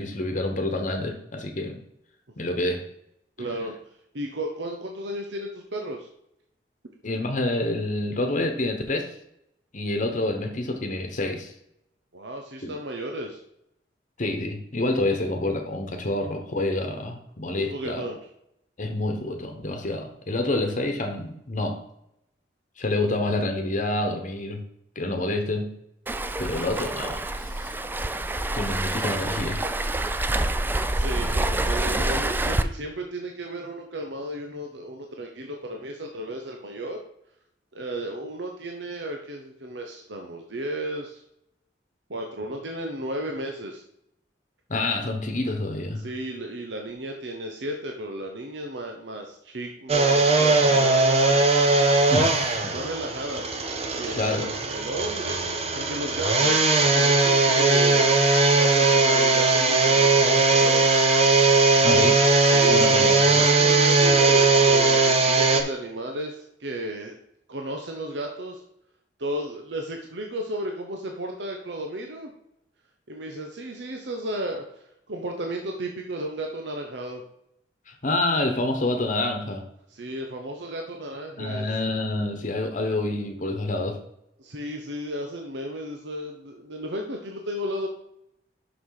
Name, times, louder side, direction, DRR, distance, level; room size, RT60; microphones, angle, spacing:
voice 1, 0.0-1.8 2.4-2.8 7.0-9.1 9.7-11.5 12.6-12.7 14.2-18.1 18.8-21.8 22.8-24.6 24.9-25.7 26.4-27.7 28.5-29.6 44.7-46.1 52.1-52.7 54.2-54.5 61.8-62.2 62.7-63.7 77.9-79.6 81.4-84.0, left 2 dB, 45° left, 4 dB, 1.1 m, -28 dB
voice 2, 3.4-3.8 4.1-6.1 12.1-13.4 17.5-18.2 30.9-37.0 37.7-41.2 42.1-43.8 46.0-51.4 52.7-53.5 54.0-58.1 58.5-60.9 62.5-67.1 67.5-68.6 69.2-72.3 73.1-74.6 75.1-77.2 79.9-81.7 84.4-87.9, right 1 dB, 80° right, 3 dB, 0.9 m, -33 dB
Waves surf, 26.1-32.6, right 1 dB, 10° right, 0.3 m, -27 dB
sound 1, 49.9-65.6, right 3 dB, 35° right, 1.0 m, -19 dB
6.2 x 5.9 x 4.9 m, 0.77 s
head